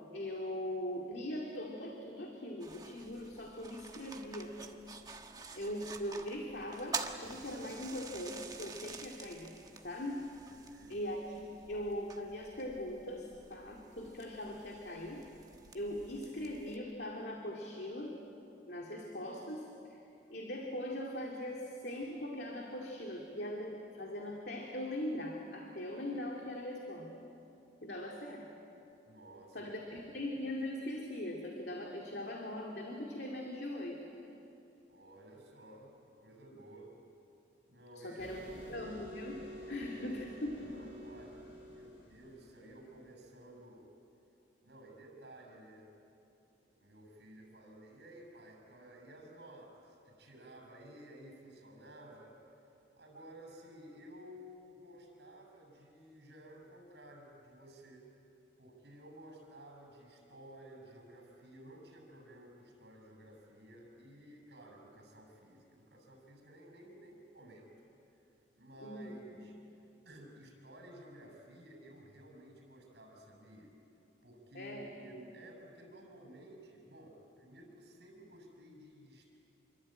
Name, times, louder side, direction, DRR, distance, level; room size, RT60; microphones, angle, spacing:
voice 1, 0.1-4.6 5.6-9.5 9.8-10.3 10.9-11.4 11.7-15.3 15.7-18.2 18.7-27.1 27.8-28.5 29.5-34.0 38.0-38.4 38.7-40.9 68.8-69.2 74.5-74.9, left 1 dB, 65° left, 0 dB, 2.4 m, -41 dB
sound 1, 2.6-16.8, right 4 dB, 20° right, 1.3 m, -48 dB
voice 2, 10.5-11.0 29.1-29.7 34.9-35.9 36.2-36.9 37.7-38.8 39.8-40.1 40.6-43.9 44.6-45.9 46.7-52.7 53.0-58.1 58.6-67.7 68.6-69.6 70.1-73.7 74.2-79.4, right 1 dB, 70° right, 2 dB, 7.1 m, -54 dB
sound 2, 38.2-43.5, equal, 90° left, 4.2 m, -56 dB
sound 3, 38.2-42.1, equal, 45° right, 3.0 m, -50 dB
27.0 x 23.5 x 8.9 m, 2.8 s
head